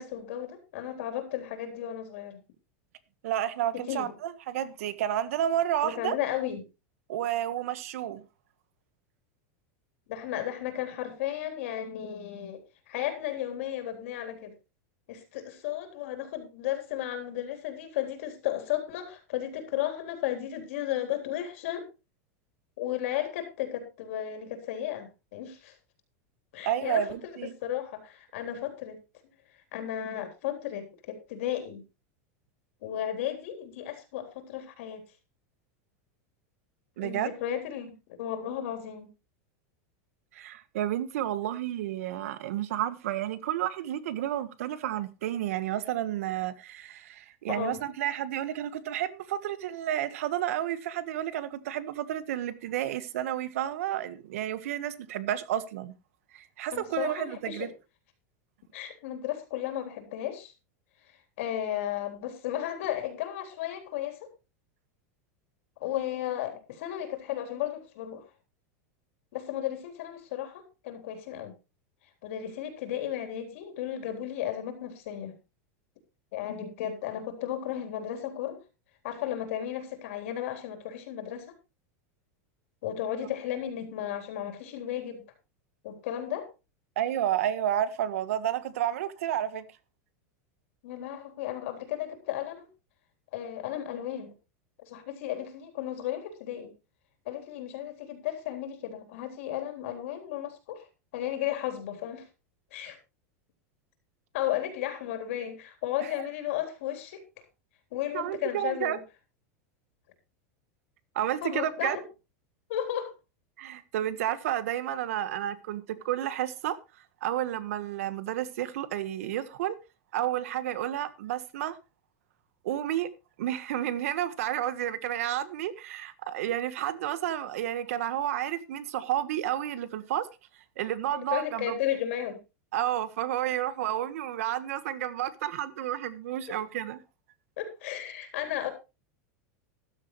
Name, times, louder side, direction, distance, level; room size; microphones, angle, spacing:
voice 1, 0.0-2.4 3.7-4.1 5.8-6.6 10.1-12.6 12.9-14.5 15.1-21.9 22.8-25.7 26.5-27.3 27.6-29.0 29.7-31.8 32.8-35.0 37.0-39.1 47.5-47.8 56.7-57.7 58.7-60.5 61.4-64.3 65.8-68.2 69.3-71.5 72.2-75.4 76.3-78.6 79.0-81.5 82.8-85.2 85.8-86.5 90.8-92.7 93.3-94.3 94.9-96.7 97.3-100.9 101.1-102.2 102.7-103.0 104.3-107.2 107.9-109.0 111.4-112.0 112.7-113.1 131.1-132.4 136.5-136.6 137.6-138.7, left 11 dB, 60° left, 3.7 m, -34 dB
voice 2, 3.2-6.1 7.1-8.2 26.6-27.5 37.0-37.3 40.3-55.9 56.3-57.7 86.9-89.6 108.1-109.0 111.1-112.0 113.6-116.8 117.2-119.7 120.1-121.8 122.6-123.1 123.4-130.3 130.8-131.7 132.7-137.0, right 11 dB, 65° right, 1.5 m, -31 dB
14.0 x 12.5 x 3.2 m
supercardioid pair, 175°, 8 cm